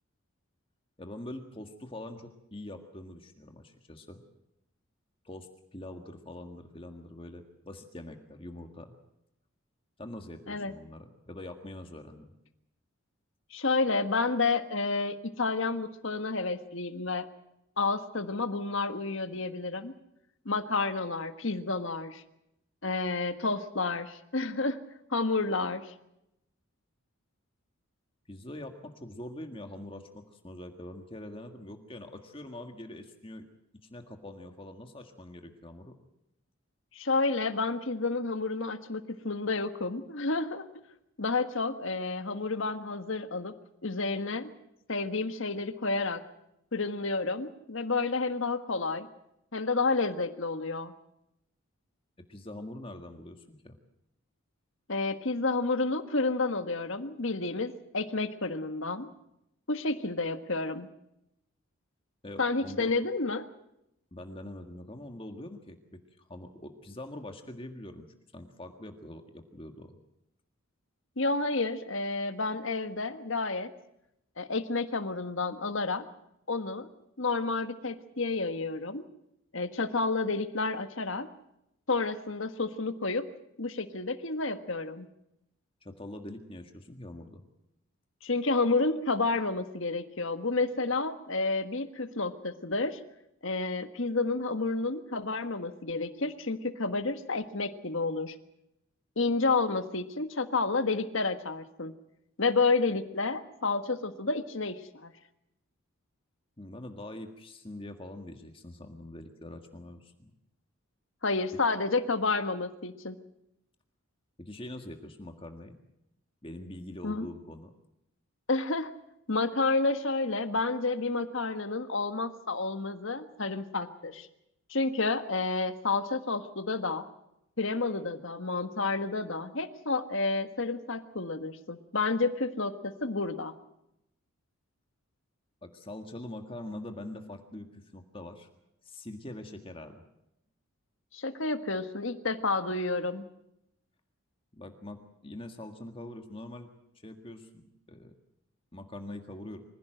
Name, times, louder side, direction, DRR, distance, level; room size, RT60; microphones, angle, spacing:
voice 1, 1.0-4.2 5.2-9.0 10.0-12.3 28.3-33.4 33.8-36.0 52.3-53.8 62.2-62.9 64.1-66.0 66.3-69.9 85.8-87.4 106.6-110.3 114.4-115.8 116.4-117.7 135.6-138.5 138.8-140.0 144.5-146.7 147.0-148.1 148.7-149.6, left 1 dB, 25° left, 6 dB, 1.8 m, -44 dB
voice 2, 13.5-17.3 17.8-19.9 20.4-22.2 22.8-24.8 25.1-25.9 36.9-40.7 41.2-43.5 43.8-44.5 44.9-46.2 46.7-49.1 49.5-50.9 54.9-59.1 59.7-60.9 62.4-63.4 71.2-73.7 74.4-76.0 76.5-76.9 77.2-79.0 79.5-81.3 81.9-83.3 83.6-85.1 88.2-93.0 93.4-98.3 99.2-101.9 102.4-105.1 111.2-113.2 117.0-117.3 118.5-118.9 119.3-124.3 124.7-127.0 127.6-133.5 141.1-143.2, left 3 dB, 60° left, 10 dB, 1.5 m, -30 dB
25.0 x 16.5 x 7.8 m, 0.83 s
head